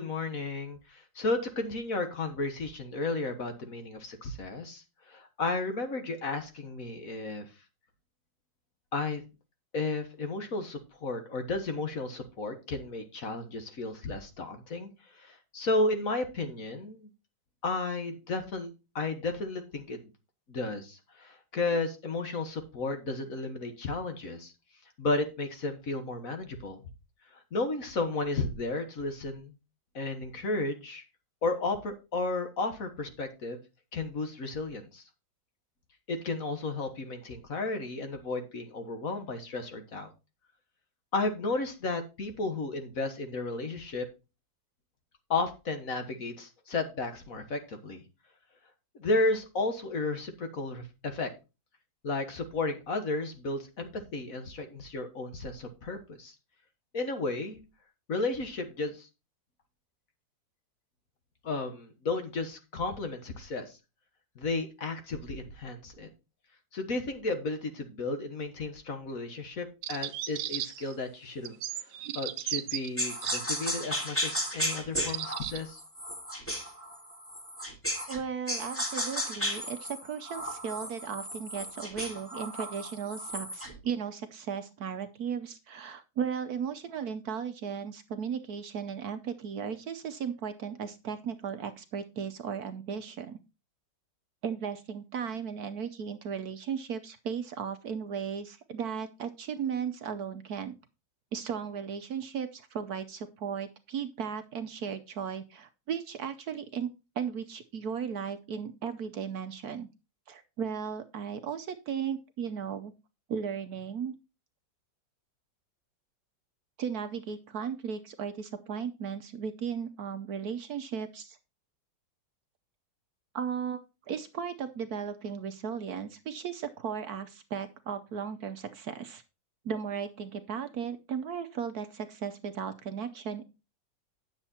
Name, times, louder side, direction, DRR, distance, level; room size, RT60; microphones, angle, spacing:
voice 1, 0.0-7.5 8.9-9.2 9.7-17.1 17.6-18.7 19.0-20.1 20.5-24.5 25.0-26.8 27.5-29.6 29.9-31.0 31.4-33.6 33.9-35.0 36.1-40.1 41.1-44.1 45.3-48.0 49.0-51.3 52.0-56.3 56.9-57.6 58.1-59.1 61.4-63.8 64.4-66.1 66.7-71.6 72.2-75.8, left 2 dB, 50° left, 7 dB, 1.7 m, -33 dB
sound 1, 69.8-70.9 71.4-73.4 74.2-74.5 75.0-75.6, right 12 dB, 85° right, 1.4 m, -35 dB
sound 2, 73.0-78.2 78.5-83.8, equal, 5° left, 2.1 m, -34 dB
voice 2, 78.1-93.4 94.4-100.7 101.3-106.9 107.2-109.9 110.3-112.9 113.3-114.1 116.8-121.4 123.3-123.8 124.1-129.2 129.6-133.4, right 7 dB, 60° right, 10 dB, 1.2 m, -36 dB
9.5 x 7.2 x 4.2 m, 0.28 s
omnidirectional pair, 2.0 m